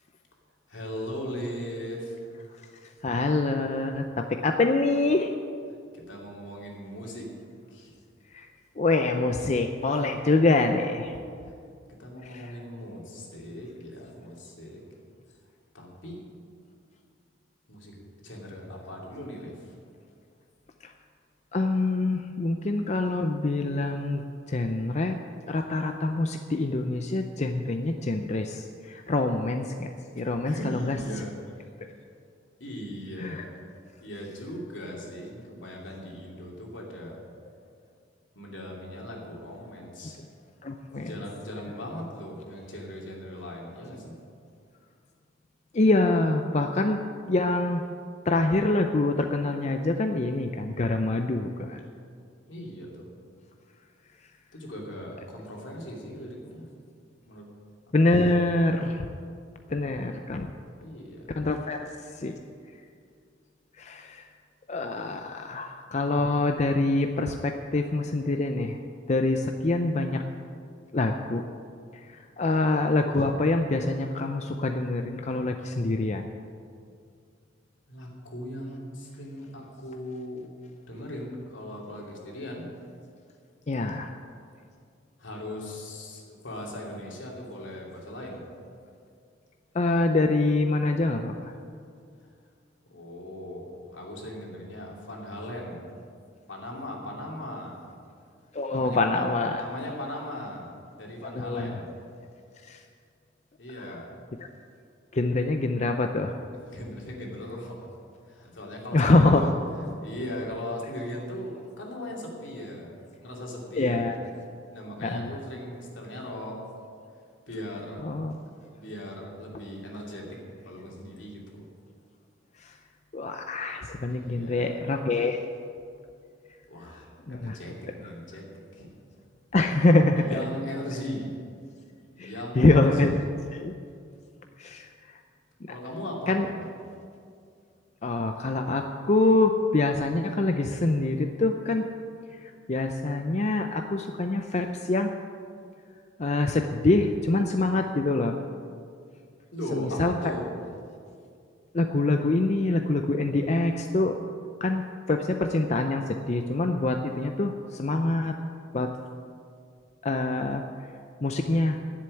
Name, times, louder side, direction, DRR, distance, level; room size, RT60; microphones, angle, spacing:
voice 1, 0.7-2.2 5.9-7.3 7.7-7.9 11.4-11.6 12.0-14.8 15.7-16.2 17.7-17.9 18.2-19.7 30.3-31.3 32.6-33.5 34.0-37.2 38.3-40.2 41.0-44.1 52.5-53.1 54.5-56.7 57.3-57.4 60.8-61.3 65.5-65.6 72.4-72.6 77.9-80.5 80.9-82.7 85.2-88.4 92.9-95.9 96.5-97.8 98.7-100.7 101.0-101.9 103.6-104.1 106.5-107.9 108.3-112.9 113.2-114.1 114.7-116.6 117.5-118.1 118.5-120.4 120.6-121.7 124.1-124.8 126.7-128.4 128.8-128.9 130.2-131.3 132.1-133.1 135.7-136.7 149.5-150.5 161.3-161.6, left 1 dB, 80° left, -2 dB, 2.8 m, -38 dB
voice 2, 3.0-5.3 8.3-8.5 8.8-11.1 20.8-20.9 21.5-24.2 24.5-25.2 25.5-29.9 30.2-31.0 33.2-33.4 40.6-41.1 45.7-47.0 47.3-47.8 48.3-51.8 57.9-59.0 59.7-60.5 61.4-61.8 62.2-62.3 63.8-64.2 64.7-68.8 69.1-70.2 70.9-71.4 72.4-76.3 83.7-84.1 89.7-91.5 98.5-99.6 101.4-101.8 102.7-102.8 105.1-106.4 108.9-109.5 113.8-114.1 115.0-115.3 118.0-118.3 123.1-125.4 127.3-127.5 129.5-130.4 132.2-133.2 133.5-133.7 134.6-134.9 136.3-136.5 138.0-141.9 142.7-145.1 146.2-148.4 149.7-150.1 151.7-154.1 154.6-157.5 157.8-158.3 158.7-158.9 160.0-160.6 161.2-161.8, left 2 dB, 35° left, 5 dB, 0.5 m, -25 dB
10.5 x 7.8 x 9.8 m, 2.3 s
head